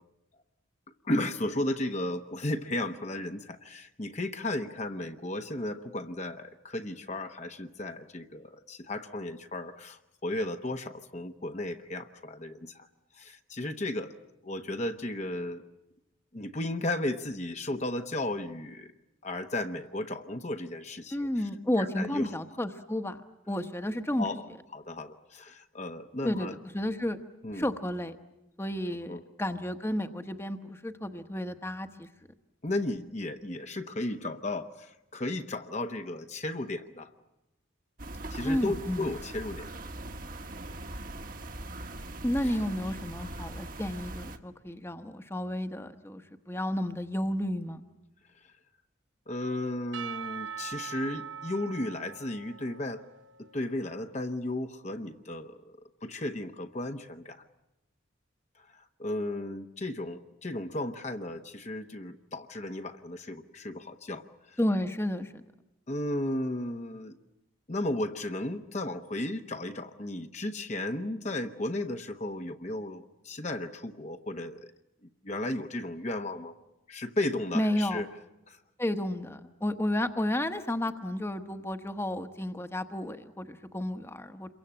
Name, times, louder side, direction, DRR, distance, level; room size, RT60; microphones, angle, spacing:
voice 1, 1.0-12.9 13.1-14.1 14.4-15.6 16.3-18.9 19.2-21.5 21.8-22.3 24.2-24.4 24.7-26.5 27.4-27.7 29.1-29.2 32.6-37.1 38.3-39.7 42.4-42.6 48.4-48.5 49.3-53.0 53.4-57.4 58.6-64.6 65.9-67.2 67.7-74.7 75.0-76.5 76.9-78.1 78.5-78.6, left 1 dB, 35° left, 7 dB, 0.9 m, -34 dB
voice 2, 21.1-23.2 23.5-24.3 26.2-26.5 26.7-27.2 27.5-28.2 28.6-32.1 38.4-39.1 42.2-47.8 64.6-65.4 77.5-78.0 78.8-84.5, left 1 dB, 10° left, 9 dB, 1.1 m, -32 dB
sound 1, 38.0-44.4, right 2 dB, 45° right, 1.4 m, -41 dB
Percussion / Church bell, 49.9-54.3, right 7 dB, 70° right, 1.0 m, -42 dB
28.0 x 23.0 x 8.8 m, 0.92 s
head